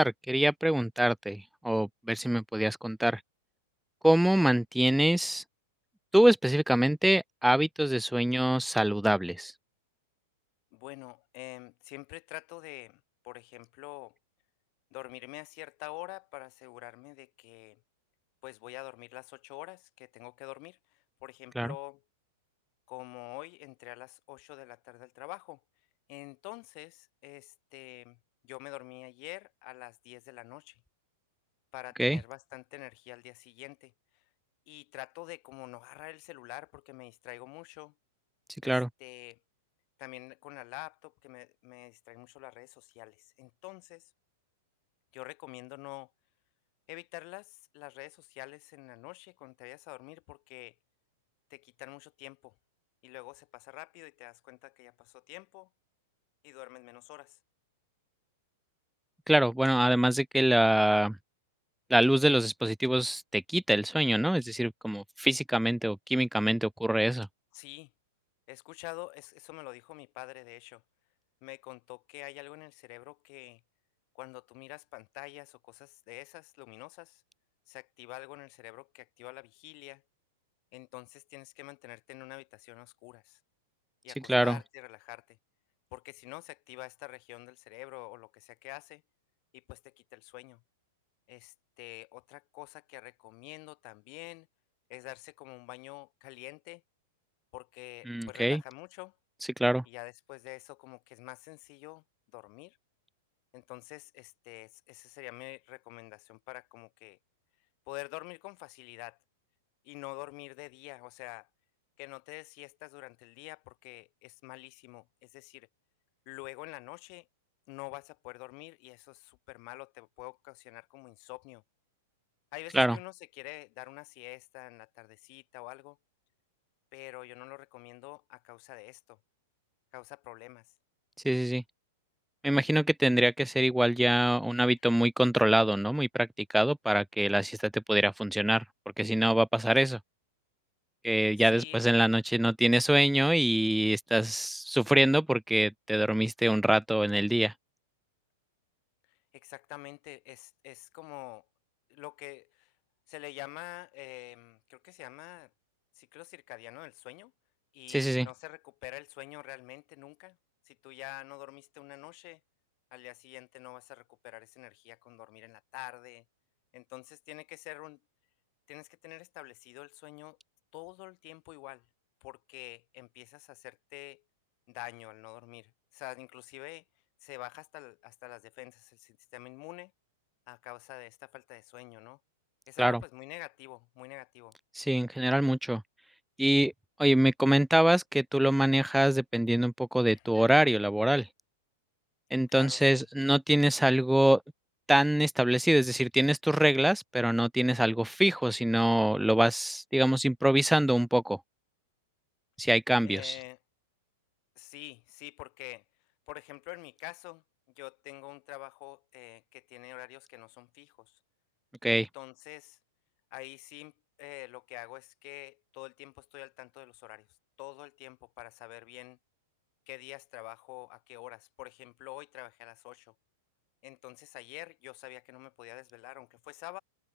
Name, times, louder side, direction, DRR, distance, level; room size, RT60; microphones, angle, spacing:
voice 1, 0.0-3.2 4.0-5.4 6.1-9.5 21.6-21.7 32.0-32.2 38.6-38.9 59.3-61.2 61.9-67.3 84.3-84.6 98.1-98.6 99.6-99.8 122.7-123.0 131.2-131.6 132.4-138.6 139.0-140.0 141.0-147.5 157.9-158.3 182.8-183.0 184.7-185.8 186.4-186.7 187.0-191.3 192.3-194.4 194.9-201.4 202.6-203.4 211.8-212.1, right 1 dB, ahead, 0.5 m, -25 dB
voice 2, 10.7-14.1 14.9-17.8 18.4-20.8 21.2-22.0 22.9-25.6 26.1-28.2 28.4-30.8 31.7-33.9 34.7-37.9 38.6-39.4 40.0-44.0 45.1-46.1 46.9-50.7 51.5-52.5 53.0-55.7 56.4-57.4 67.5-67.9 68.5-70.8 71.4-73.6 74.1-77.2 77.7-80.0 80.7-83.4 84.0-85.4 85.9-89.0 89.5-90.6 91.3-94.5 94.9-96.8 97.5-99.1 99.8-102.0 102.3-102.8 103.5-107.2 107.9-109.2 109.8-111.5 112.0-115.7 116.3-117.3 117.7-121.6 122.5-126.0 126.9-129.2 129.9-130.7 141.4-141.8 149.3-151.4 151.9-152.7 153.1-155.5 156.0-157.3 157.7-160.4 160.7-162.4 162.9-166.2 166.7-168.0 168.7-170.4 170.7-171.8 172.2-174.2 174.7-176.8 177.2-179.9 180.5-182.2 182.7-184.5 190.1-190.3 192.5-193.0 203.0-203.6 204.6-205.8 206.3-207.4 207.8-211.1 211.8-212.8 213.3-213.9 214.2-217.3 217.6-219.2 219.9-223.1 223.8-226.8, left 40 dB or more, 45° left, 4.9 m, -46 dB
open air
figure-of-eight pair, 100°, 0 cm